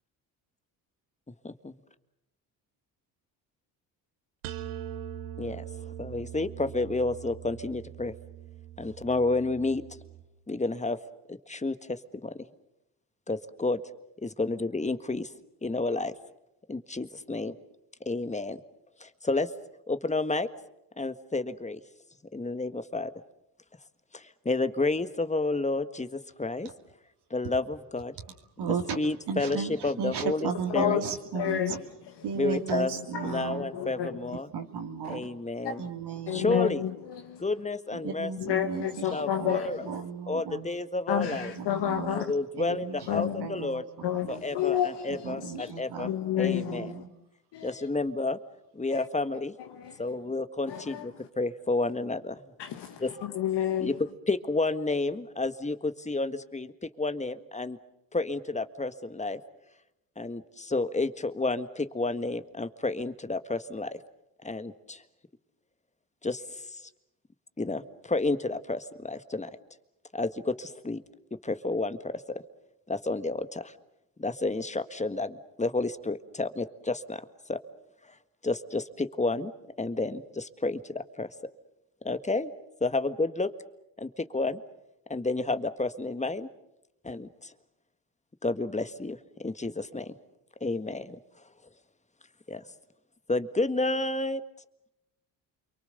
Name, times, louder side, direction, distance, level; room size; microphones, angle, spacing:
sound 1, 4.4-10.2, right 11 dB, 90° right, 1.3 m, -42 dB
voice 1, 6.0-8.1 8.8-9.8 10.5-11.0 11.3-12.5 13.3-13.8 14.2-15.3 15.6-16.1 16.7-17.5 18.0-18.6 19.0-19.5 19.9-20.5 21.0-21.8 22.3-23.1 24.1-26.7 27.3-28.1 28.6-31.0 32.4-32.9 33.2-34.5 35.1-35.8 36.3-36.8 37.4-38.3 39.1-39.8 40.3-41.5 42.1-43.8 44.3-46.1 46.4-46.9 47.6-48.4 48.7-49.5 50.0-52.4 53.0-53.1 53.8-53.9 54.3-57.8 58.1-59.4 60.2-64.0 64.4-65.0 66.2-66.9 67.6-69.6 70.1-71.0 71.3-72.4 72.9-73.7 74.2-77.2 77.5-77.6 78.0-78.1 78.4-79.5 79.8-81.3 82.0-82.5 82.8-83.5 84.0-84.6 85.1-86.5 87.0-87.5 88.4-90.1 90.6-91.2 92.5-92.6 93.3-94.4, left 3 dB, 15° left, 1.7 m, -30 dB
voice 2, 28.6-29.0 29.3-31.8 32.2-33.7 34.5-35.3 35.8-36.5 37.9-39.1 39.4-40.7 41.3-42.2 42.6-44.4 45.1-47.1, right 6 dB, 60° right, 2.7 m, -35 dB
voice 3, 31.3-31.8 33.1-34.3 35.0-35.1 35.6-35.9 36.3-37.4 38.4-40.0 41.1-42.2 43.1-43.5 44.0-45.7 46.0-47.0 47.5-47.9 48.9-49.0 49.7-50.0 50.7-51.1 52.6-52.9 53.2-53.9, left 10 dB, 65° left, 1.6 m, -30 dB
29.0 x 23.5 x 6.8 m
supercardioid pair, 65°, 45 cm